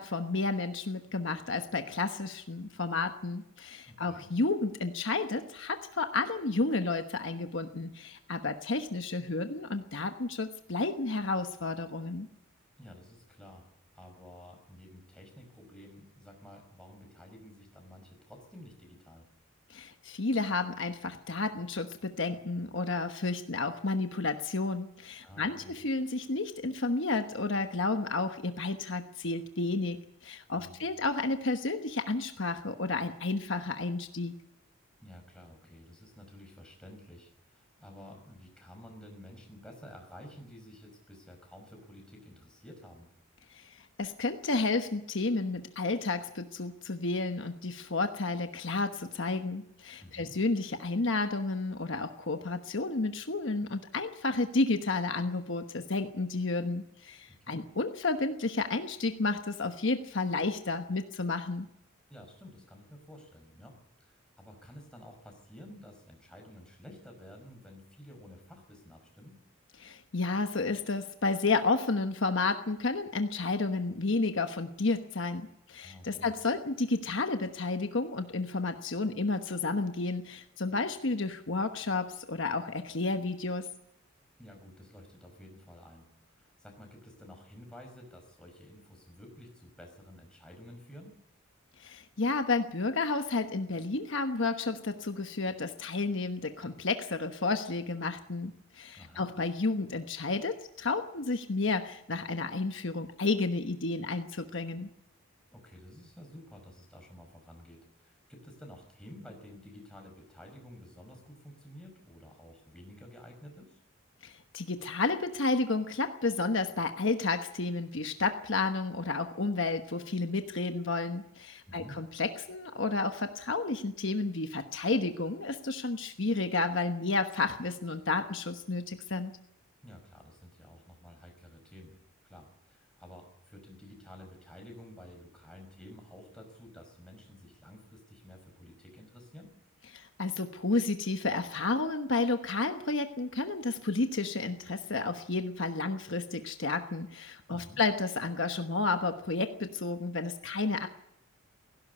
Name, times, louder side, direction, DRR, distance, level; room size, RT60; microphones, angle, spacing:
voice 1, 0.0-12.3 19.7-34.4 43.5-61.7 69.8-83.7 91.8-104.9 114.2-129.3 139.9-150.9, left 3 dB, 60° left, 7 dB, 1.1 m, -31 dB
voice 2, 3.9-4.3 12.8-13.6 13.9-19.3 25.2-25.8 30.5-30.9 35.0-43.1 50.0-50.3 57.3-57.6 62.1-63.8 64.0-69.4 75.8-76.3 84.4-86.1 86.3-91.2 98.9-99.3 105.5-113.8 121.7-122.0 129.8-131.9 132.2-139.5 147.5-147.8, left 1 dB, 5° left, 1 dB, 5.4 m, -51 dB
17.0 x 17.0 x 9.7 m, 0.77 s
head